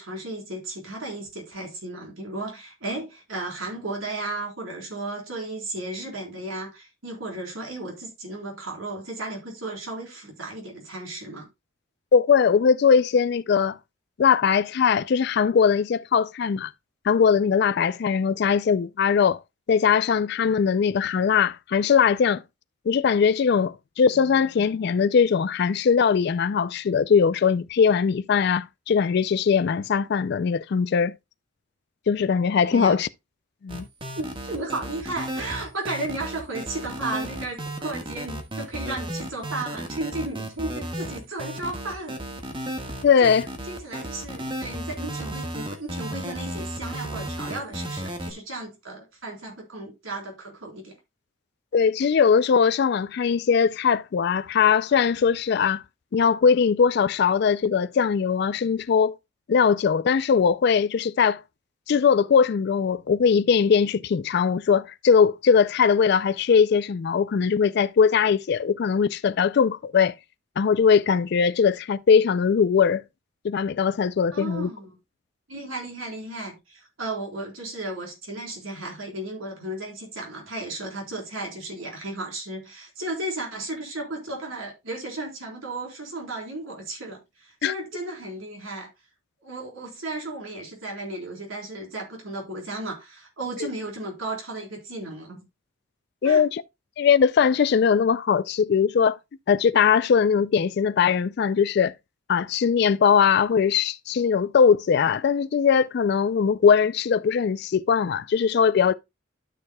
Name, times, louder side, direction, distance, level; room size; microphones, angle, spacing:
voice 1, 0.0-11.5 32.7-33.0 34.2-42.2 43.2-43.3 43.7-51.0 74.3-75.0 75.5-88.9 89.4-95.4 96.2-96.5, right 2 dB, 90° right, 3.9 m, -34 dB
voice 2, 12.1-13.8 14.2-16.7 17.0-19.4 19.7-22.4 22.9-31.1 32.1-33.1 33.6-33.9 43.0-43.4 51.7-55.8 56.1-59.1 59.5-61.4 61.9-70.1 70.6-73.0 73.4-74.7 87.6-87.7 93.6-93.7 96.2-96.6 97.0-99.2 99.5-101.9 102.3-108.9, left 6 dB, 55° left, 0.3 m, -20 dB
sound 1, 33.7-48.3, right 1 dB, 25° right, 1.5 m, -33 dB
12.5 x 6.5 x 2.2 m
head